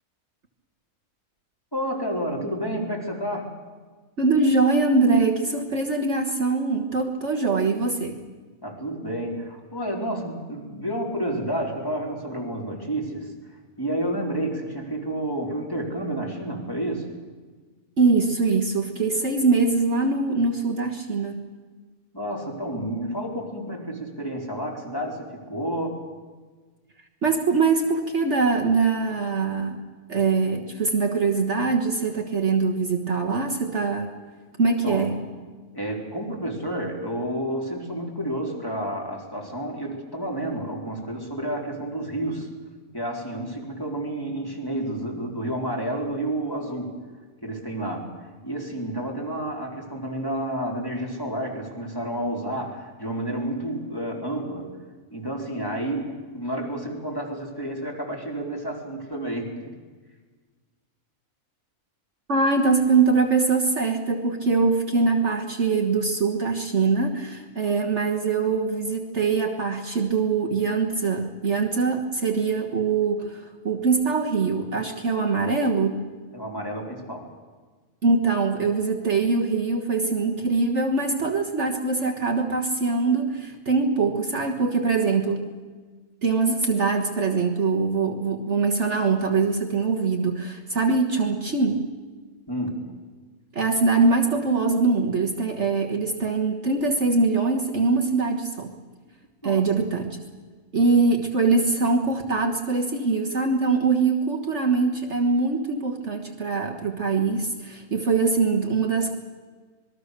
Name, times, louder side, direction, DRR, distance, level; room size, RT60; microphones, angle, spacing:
voice 1, 1.7-3.5 8.6-13.3 13.8-17.1 22.1-26.0 34.8-35.3 35.7-42.5 42.9-47.0 47.4-48.1 48.4-54.7 55.1-59.7 76.3-77.3 92.5-92.9 99.4-99.7, right 1 dB, 15° left, -1 dB, 4.2 m, -30 dB
voice 2, 4.2-8.2 18.0-21.4 27.2-29.8 30.1-34.1 34.6-35.2 62.3-76.0 78.0-85.4 86.2-91.9 93.6-98.7 99.4-100.2 100.7-109.1, right 4 dB, 50° right, 3 dB, 1.8 m, -23 dB
26.5 x 20.5 x 6.8 m, 1.4 s
omnidirectional pair, 1.5 m